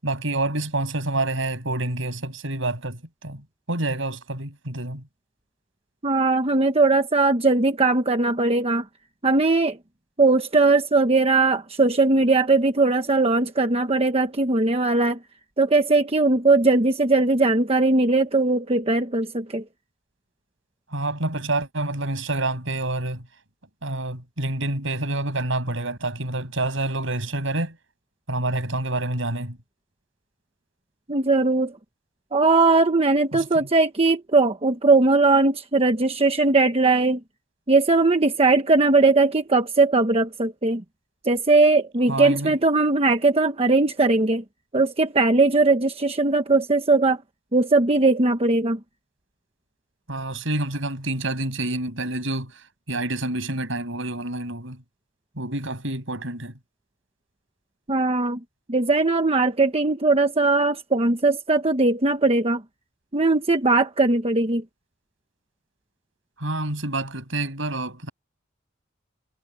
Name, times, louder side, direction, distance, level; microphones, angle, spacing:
voice 1, 0.0-5.0 20.9-23.3 23.8-27.8 28.3-29.6 33.3-33.7 42.1-42.6 50.1-54.8 55.4-56.5 66.4-68.1, right 2 dB, 70° right, 7.5 m, -28 dB
voice 2, 6.0-8.9 9.2-9.8 10.2-15.2 15.6-19.6 31.1-31.8 32.3-37.2 37.7-40.8 41.2-44.4 44.7-47.2 47.5-48.8 57.9-58.4 58.7-62.6 63.1-64.6, right 3 dB, 30° right, 1.2 m, -19 dB
head